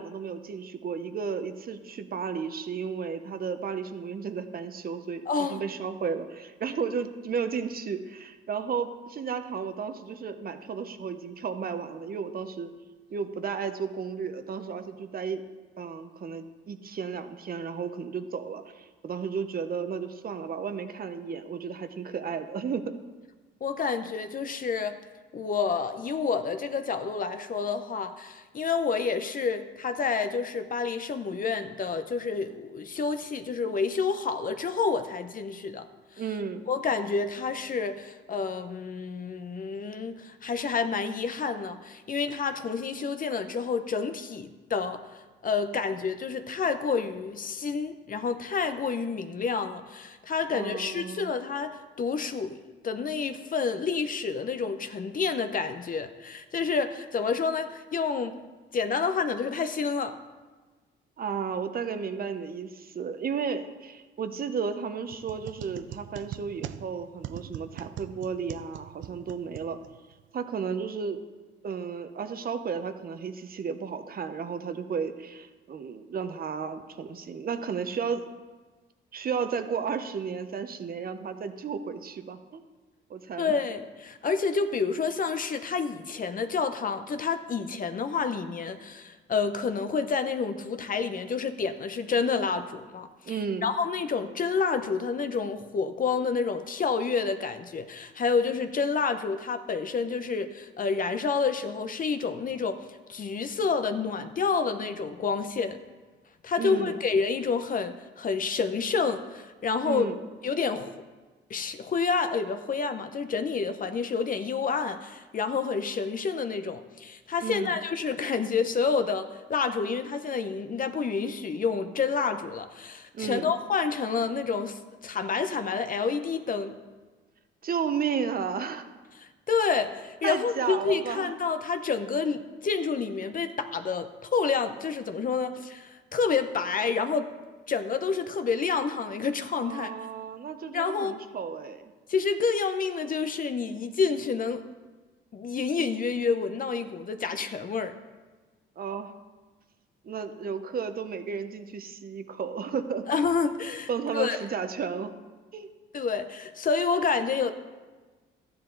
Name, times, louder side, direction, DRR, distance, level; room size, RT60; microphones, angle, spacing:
voice 1, 0.0-12.7 13.1-15.4 15.8-23.0 36.2-36.7 50.5-51.3 61.2-69.8 70.3-71.2 71.6-78.3 79.1-82.6 83.1-83.5 93.2-93.7 106.6-107.0 109.8-110.2 117.4-117.8 123.1-123.5 127.6-128.9 130.2-131.3 139.6-141.9 148.8-149.2 150.0-153.0 153.9-155.1 155.5-155.7, right 6 dB, 50° right, 9 dB, 0.9 m, -33 dB
voice 2, 5.3-5.6 23.6-25.0 25.3-35.9 36.7-45.1 45.4-52.6 52.8-58.3 58.7-60.2 83.4-93.4 93.6-105.8 106.4-110.0 110.4-110.9 111.5-126.8 129.5-137.3 137.7-139.9 140.7-141.2 142.1-144.6 145.3-147.9 153.1-154.4 155.9-157.5, left 5 dB, 45° left, 9 dB, 0.8 m, -29 dB
sound 1, 65.1-70.2, right 11 dB, 75° right, 0.6 m, -42 dB
13.0 x 9.8 x 3.9 m, 1.3 s
cardioid pair, 90°, 20 cm